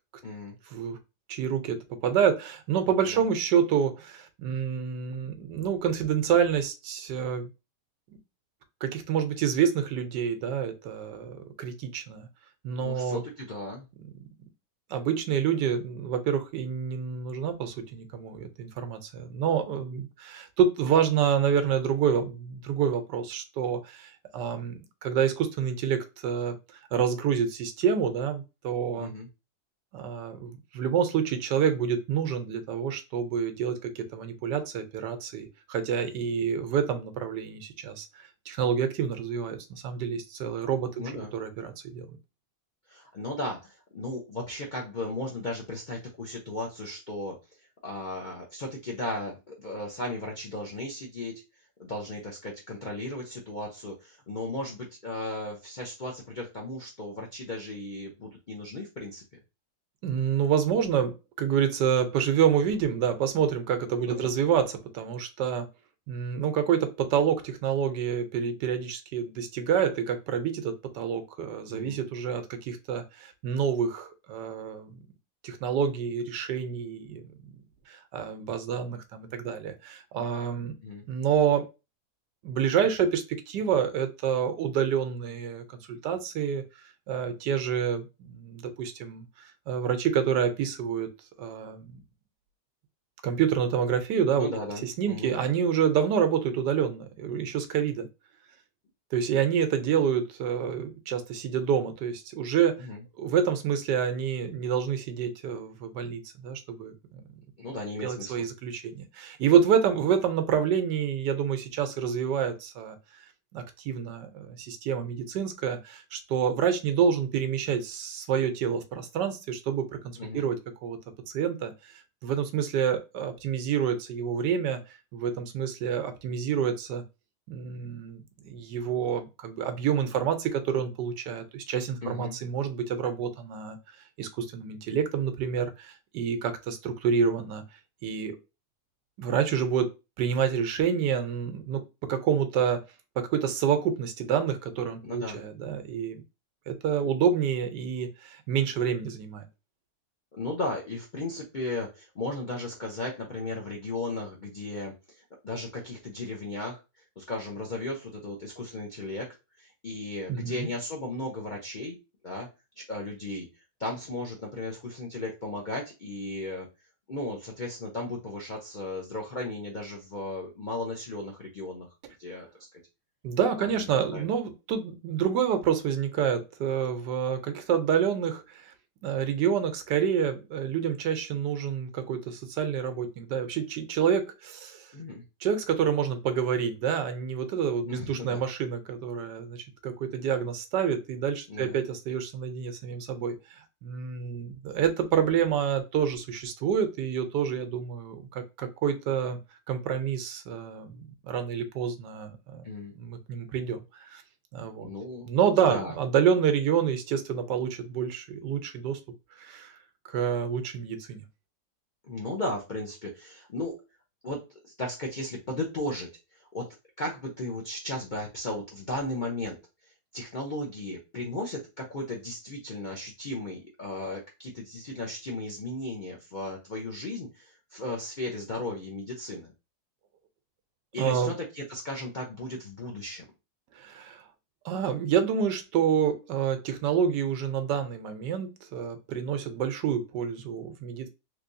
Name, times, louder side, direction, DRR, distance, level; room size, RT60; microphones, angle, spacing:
voice 1, 0.2-0.5 3.0-3.2 12.8-13.9 29.0-29.3 41.0-41.3 42.9-47.4 47.8-51.4 51.8-59.2 64.0-64.4 71.7-72.0 80.8-81.0 94.3-95.3 102.8-103.0 107.6-108.5 120.2-120.5 132.0-132.4 145.0-145.4 150.3-156.8 157.2-159.3 159.6-162.0 162.2-162.5 162.8-163.5 163.8-166.7 167.1-171.9 172.2-172.5 173.6-174.3 184.9-185.2 187.8-188.4 191.5-191.8 202.6-202.9 204.8-205.3 205.7-205.9 212.1-213.8 214.2-219.6 219.8-229.5 230.9-233.3, left 2 dB, 70° left, 0 dB, 0.4 m, -35 dB
voice 2, 1.3-7.5 8.1-8.2 8.8-12.3 12.6-13.2 14.9-26.6 26.9-29.1 29.9-38.1 38.5-42.1 60.0-65.7 66.1-75.0 75.4-77.2 77.9-80.7 81.1-81.7 82.4-86.6 87.1-89.2 89.7-91.1 91.4-92.0 93.2-94.5 94.8-98.1 99.1-102.9 103.2-106.9 108.0-113.0 113.5-119.9 120.3-120.6 120.8-121.0 121.3-121.9 122.2-124.8 125.1-127.0 127.5-133.8 134.2-137.6 138.0-138.4 139.2-142.8 143.2-146.2 146.7-149.4 160.3-160.7 173.2-178.7 179.0-184.9 185.4-199.4 199.7-202.6 203.0-203.8 204.1-204.2 204.5-204.9 205.3-209.0 209.4-209.7 210.1-211.2 231.0-231.3 233.8-234.2 234.6-241.1, right 8 dB, 80° right, 8 dB, 1.2 m, -28 dB
3.3 x 3.1 x 2.6 m, 0.26 s
omnidirectional pair, 1.9 m